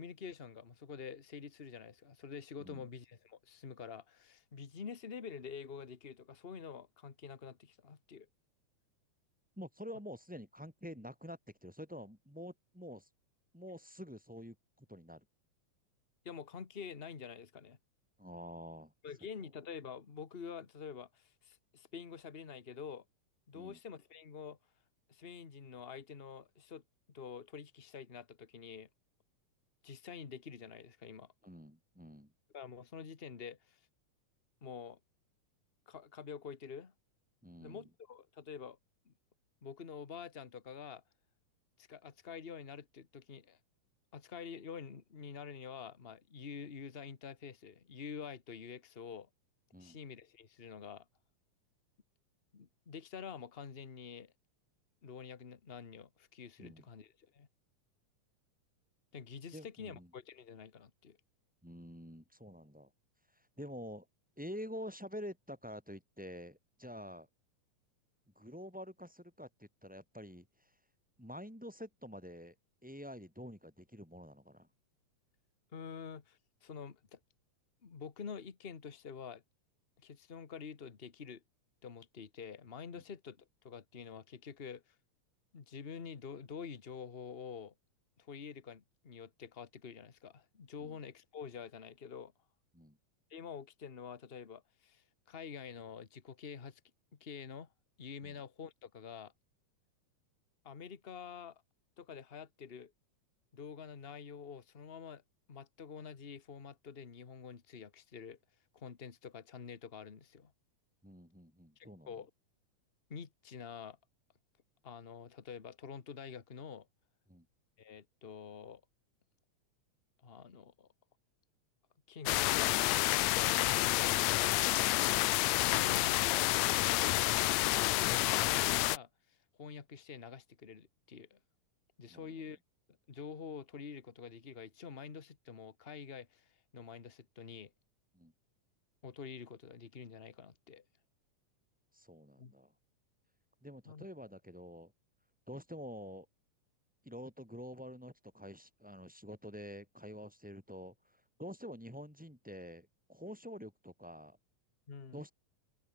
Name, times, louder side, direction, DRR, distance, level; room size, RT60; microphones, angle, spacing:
voice 1, 0.0-8.3 16.2-17.8 19.0-23.0 23.5-24.6 25.1-26.8 27.1-28.9 29.8-31.3 32.5-33.8 34.6-35.0 35.9-36.9 37.6-38.8 39.0-39.1 39.6-41.0 41.8-43.6 44.1-49.3 49.8-51.0 52.5-54.3 55.0-57.5 59.1-61.2 75.7-77.2 77.8-79.4 80.0-81.4 81.8-84.8 85.5-87.7 88.2-92.3 93.3-96.8 97.1-97.7 98.0-99.3 100.6-101.6 102.0-102.9 103.5-105.2 105.5-108.4 108.7-110.5 111.8-112.3 113.1-114.0 114.8-116.9 117.8-118.8 120.2-120.9 122.1-122.8 123.5-125.1 125.6-131.4 132.0-132.6 133.1-137.7 139.0-140.8 142.4-142.5 143.9-144.1 154.9-155.2, left 6 dB, 55° left, 0.6 m, -47 dB
voice 2, 9.6-13.1 13.5-15.3 18.2-18.9 23.5-23.8 31.4-32.3 37.4-37.9 49.7-50.0 56.6-56.9 59.5-60.1 61.6-62.9 63.4-64.1 64.4-67.3 68.4-70.7 71.2-72.6 72.8-74.7 90.8-91.0 92.7-93.0 98.2-98.4 111.0-112.2 117.3-117.5 132.1-132.4 138.1-138.3 141.9-142.7 143.6-144.9 145.5-146.3 147.0-154.4 155.1-155.3, equal, ahead, 5.2 m, -48 dB
sound 1, 122.3-129.0, left 20 dB, 80° left, 1.6 m, -29 dB
open air
omnidirectional pair, 3.5 m